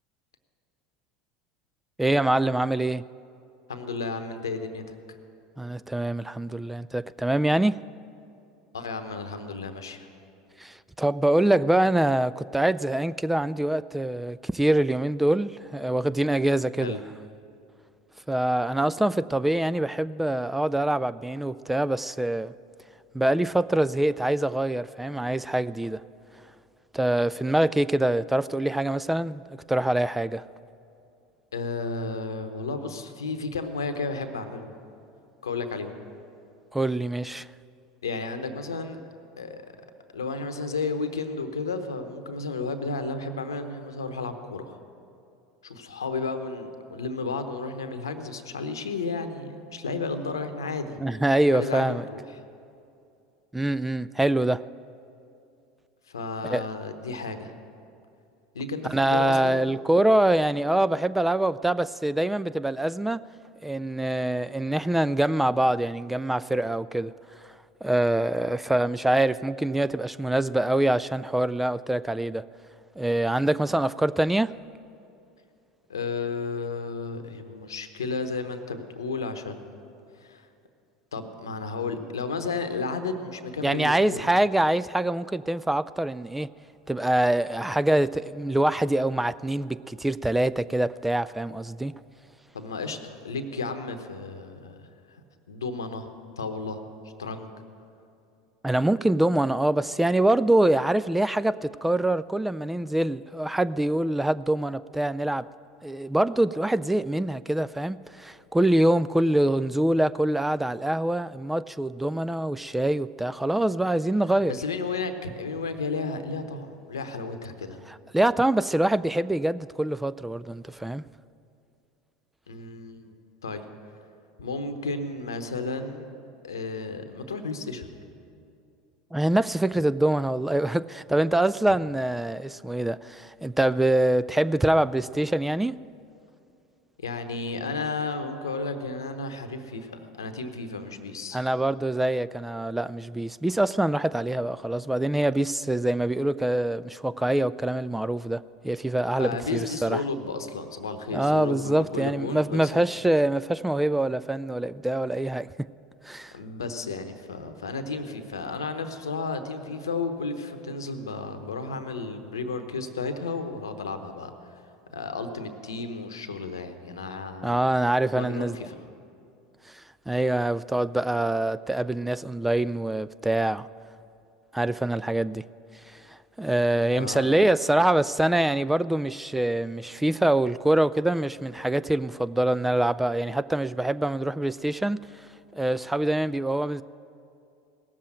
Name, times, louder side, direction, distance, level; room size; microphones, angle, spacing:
voice 1, 2.0-3.0 5.6-7.8 10.6-16.9 18.3-22.5 23.1-26.0 26.9-30.4 36.7-37.5 51.0-52.0 53.5-54.6 56.5-56.7 58.9-63.2 63.6-67.1 67.8-72.4 73.0-74.5 83.6-86.5 86.9-91.9 98.6-105.5 105.8-114.6 118.1-121.0 129.1-135.8 141.3-150.0 151.1-155.5 156.0-156.3 167.4-168.6 169.7-173.7 174.5-175.4 175.9-185.0 185.5-186.8, right 1 dB, 5° right, 0.3 m, -24 dB
voice 2, 3.7-5.2 8.7-10.1 16.8-17.0 31.5-34.8 35.4-36.0 38.0-39.0 39.4-39.7 40.1-44.8 45.6-51.0 51.5-52.2 56.1-57.5 58.5-59.6 75.9-79.7 80.2-80.5 81.1-84.2 92.5-94.9 95.5-96.8 97.2-97.5 114.5-117.8 122.5-123.7 124.4-126.1 126.4-127.9 137.0-141.4 149.2-152.7 156.3-164.6 164.9-167.6 168.1-168.8 177.0-177.3, left 4 dB, 85° left, 0.9 m, -33 dB
18.0 x 7.5 x 8.8 m
hypercardioid pair, 80°, 2 cm